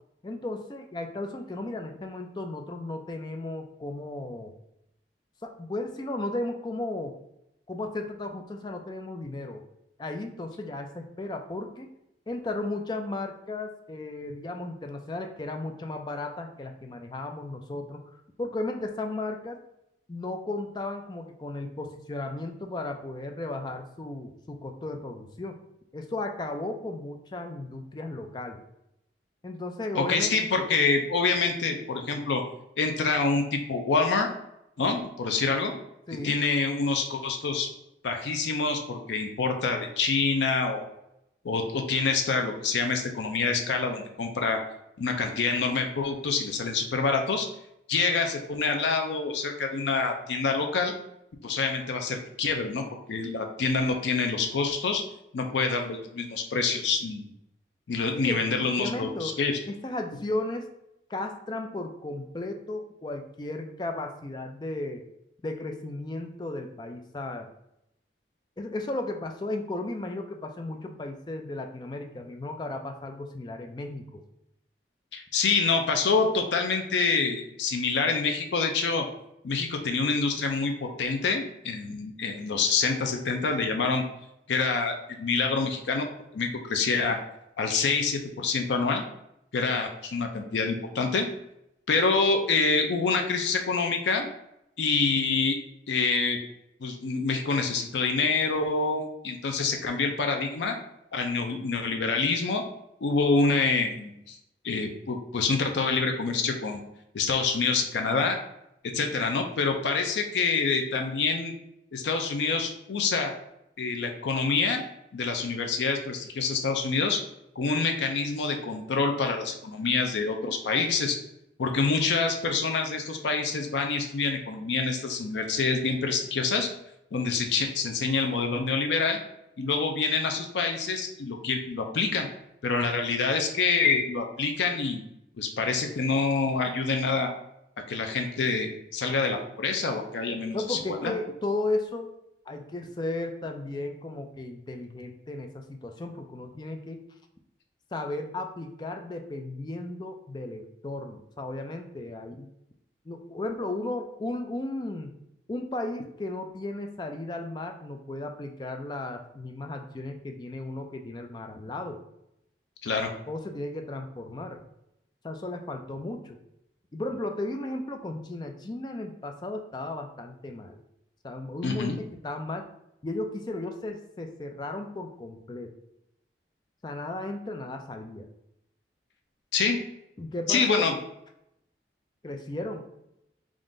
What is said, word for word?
Entonces, hay tal son que no, mira, en este momento nosotros no tenemos cómo, o sea, puede decir, no, no tenemos cómo, cómo hacer tanta justicia, no tenemos dinero. Ahí entonces ya se espera, porque entraron muchas marcas, eh, digamos, internacionales que eran mucho más baratas que las que manejábamos nosotros, porque obviamente esas marcas no contaban como que con el posicionamiento para poder rebajar su, su costo de producción. Eso acabó con muchas industrias locales. Entonces, Ok, sí, obviamente, porque obviamente, por ejemplo, entra un tipo Walmart, ¿no? Por decir algo, y sí. tiene unos costos bajísimos porque importa de China o, o- o tiene esta, lo que se llama esta economía de escala, donde compra una cantidad enorme de productos y le salen súper baratos. Llega, se pone al lado o cerca de una tienda local y pues obviamente va a ser que quiebre, ¿no? Porque la tienda no tiene los costos, no puede dar los mismos precios ni, ni lo- Sí, ni vender los mismos productos que efectivamente, ellos. estas acciones castran por completo cualquier capacidad de, de crecimiento del país. ¿Sabes? Es- Eso es lo que pasó en Colombia, imagino que pasó en muchos países de Latinoamérica, mismo que habrá pasado algo similar en México. Sí, no, pasó totalmente similar en México. De hecho, México tenía una industria muy potente en, en los sesenta, setenta. Le llamaron que era el milagro mexicano, porque México crecía al seis, siete por ciento anual, que era pues, una cantidad importante. Pero eh, hubo una crisis económica y eh, pues, México necesitó dinero y entonces se cambió el paradigma al neo- neoliberalismo. Hubo una... eh, eh, pues un tratado de libre comercio con Estados Unidos y Canadá, etcétera, ¿no? Pero parece que también Estados Unidos usa eh, la economía de las universidades prestigiosas de Estados Unidos como un mecanismo de control para las economías de otros países, porque muchas personas de estos países van y estudian economía en estas universidades bien prestigiosas, donde se, se enseña el modelo neoliberal, y luego vienen a sus países y lo, lo aplican, pero la realidad es que lo aplican y pues parece que no ayuda en nada a que la gente salga de la pobreza o que haya menos No, porque es desigualdad. que todo eso hay que ser también como que inteligente en esa situación, porque uno tiene que saber aplicar dependiendo del entorno. O sea, obviamente hay, no, por ejemplo, uno, un, un, un país que no tiene salida al mar no puede aplicar las mismas acciones que tiene uno que tiene el mar al lado. Claro. Todo se tiene que transformar. O sea, eso les faltó mucho. Y por ejemplo, te di un ejemplo con China. China en el pasado estaba bastante mal. O sea, hubo un momento en que estaban mal y ellos quisieron, ellos se, se cerraron por completo. O sea, nada entra, nada salía. Sí, ¿Y qué sí, bueno, pasó? Crecieron.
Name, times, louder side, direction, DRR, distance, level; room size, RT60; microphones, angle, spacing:
voice 1, 0.2-4.5 5.4-7.2 7.7-9.6 10.0-11.9 12.3-18.0 18.4-19.6 20.1-25.6 25.9-28.6 29.4-30.3 30.6-30.7 36.1-36.4 58.1-59.4 59.7-60.7 61.1-65.0 65.4-67.5 68.6-74.2 140.5-142.1 142.5-147.0 147.9-152.5 153.1-155.2 155.5-162.0 163.3-164.6 165.2-166.4 166.9-170.8 171.2-172.7 173.0-175.7 176.8-178.3 180.2-180.9 182.2-182.8, left 2 dB, 25° left, 5 dB, 0.3 m, -35 dB
voice 2, 29.9-32.4 32.8-34.3 34.8-35.7 36.2-37.7 38.0-40.9 41.4-44.6 45.0-47.5 47.9-50.9 51.4-55.0 55.3-57.3 57.9-59.6 75.1-79.1 79.4-84.0 84.5-86.1 86.3-87.2 87.6-89.0 89.5-91.3 91.9-94.3 94.8-95.6 95.9-96.4 96.8-100.8 101.1-102.6 103.0-104.4 104.6-106.8 107.1-108.4 108.9-111.5 111.9-113.3 113.8-114.8 115.1-117.2 117.6-121.2 121.6-126.7 127.1-129.2 129.6-132.3 132.6-135.0 135.4-137.3 137.9-141.1 162.8-163.1 171.6-172.0 179.5-179.8 180.5-180.9, left 4 dB, 90° left, 4 dB, 0.4 m, -26 dB
3.7 x 2.5 x 3.7 m, 0.83 s
head